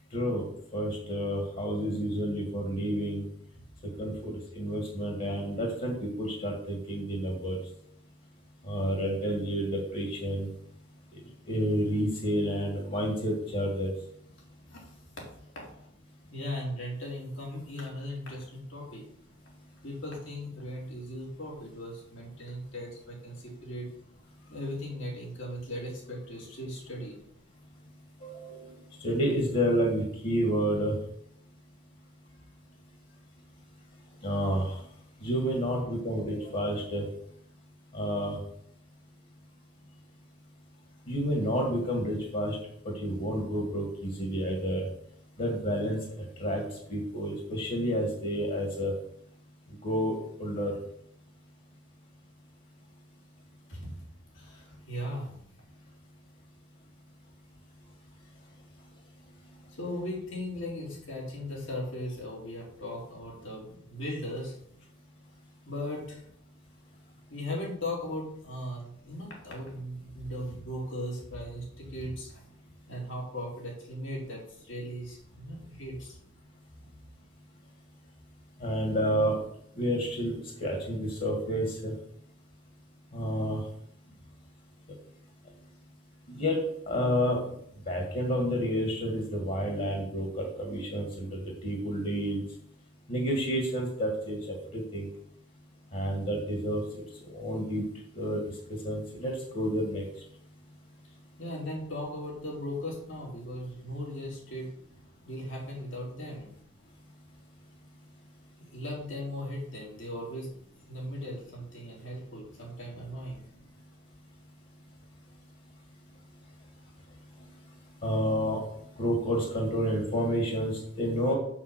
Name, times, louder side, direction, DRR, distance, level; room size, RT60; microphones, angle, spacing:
voice 1, 0.1-0.5 0.7-3.3 4.0-7.6 8.6-10.5 11.5-13.9 28.2-28.7 29.0-31.0 34.2-34.8 35.2-37.1 37.9-38.4 41.1-42.6 42.9-44.8 45.4-46.0 46.4-46.6 46.9-48.9 49.8-50.7 78.6-79.4 79.8-81.9 83.1-83.6 86.3-86.6 86.9-87.4 87.9-92.4 93.1-94.4 94.7-95.1 95.9-96.8 97.3-97.8 98.1-98.4 98.8-100.0 118.0-118.6 119.0-121.3, equal, 45° left, 0 dB, 2.0 m, -30 dB
voice 2, 16.3-19.0 19.8-23.9 24.5-27.2 53.7-54.0 54.3-55.3 59.8-64.6 65.7-66.3 67.3-72.4 72.9-76.2 101.4-104.7 105.3-106.5 108.6-110.5 110.9-113.5, left 1 dB, 80° left, -3 dB, 3.9 m, -38 dB
7.3 x 7.3 x 6.1 m, 0.69 s
head